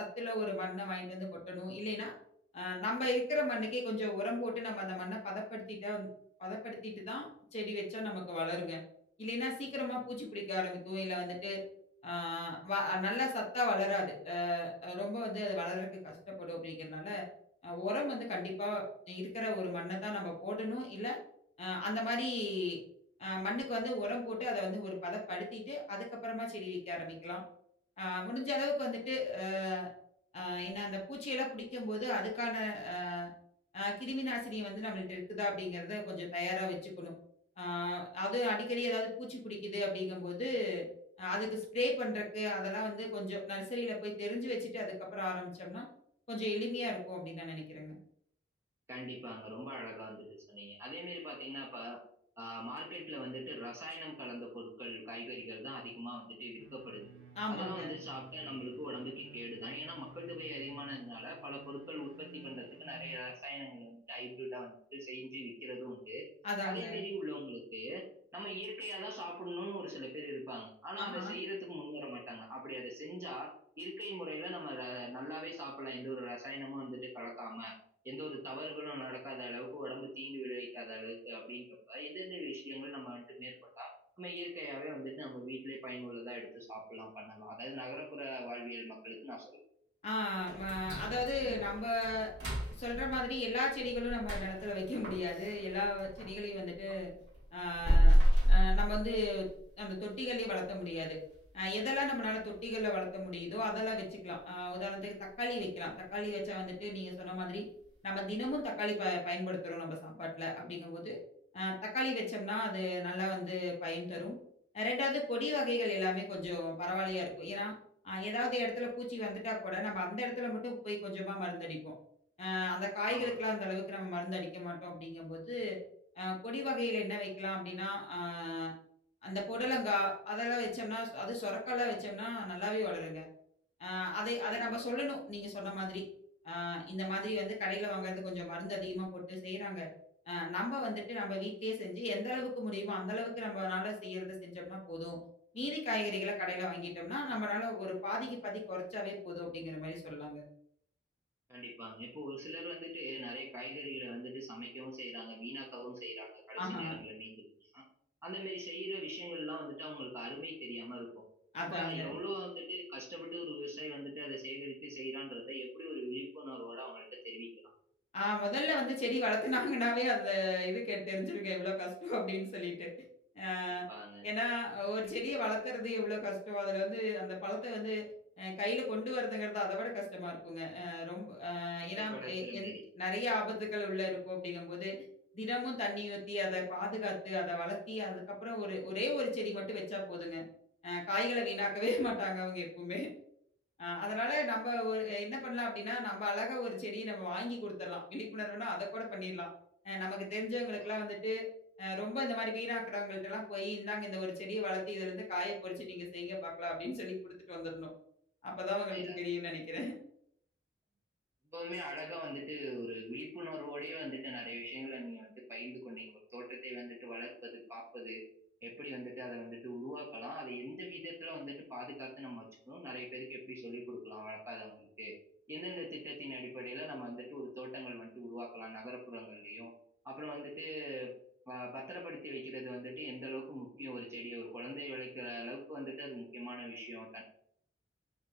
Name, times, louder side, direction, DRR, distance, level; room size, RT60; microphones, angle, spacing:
voice 1, 0.0-2.1 2.5-6.1 6.4-8.8 9.2-11.6 12.0-17.3 17.6-21.2 21.6-22.8 23.2-27.4 28.0-29.9 30.3-33.3 33.7-37.1 37.6-40.9 41.2-45.9 46.3-48.0 57.4-57.9 66.4-67.0 71.0-71.4 90.0-92.3 92.7-97.1 97.5-98.2 98.5-99.5 99.8-101.2 101.5-107.7 108.0-111.2 111.5-114.4 114.7-117.7 118.0-121.9 122.4-125.8 126.2-128.7 129.2-133.3 133.8-136.0 136.4-139.9 140.3-145.2 145.5-150.4 156.6-157.0 161.5-162.2 168.1-172.9 173.4-173.9 174.2-178.1 178.4-185.0 185.3-190.4 190.8-193.1 193.8-199.5 199.8-201.5 201.8-207.9 208.4-210.0, left 2 dB, 35° left, 0 dB, 0.5 m, -36 dB
voice 2, 48.9-52.0 52.4-57.1 57.5-66.2 66.6-68.0 68.3-77.7 78.0-83.9 84.2-89.6 96.5-97.0 123.1-123.3 134.5-134.8 151.5-157.8 158.2-161.2 161.7-167.7 173.9-174.3 181.8-182.8 194.5-194.6 208.9-209.2 211.5-218.2 218.6-225.1 225.5-229.7 230.0-231.1 231.5-237.2, equal, 15° right, -2 dB, 0.6 m, -43 dB
sound 1, 56.6-63.2, right 2 dB, 90° right, 0.6 m, -56 dB
sound 2, 90.5-96.4 96.8-99.6 100.0-100.1 100.6-100.7 101.2-101.5 101.8-101.9 102.5-102.6, equal, 70° right, 1.2 m, -30 dB
3.4 x 2.5 x 2.7 m, 0.67 s
head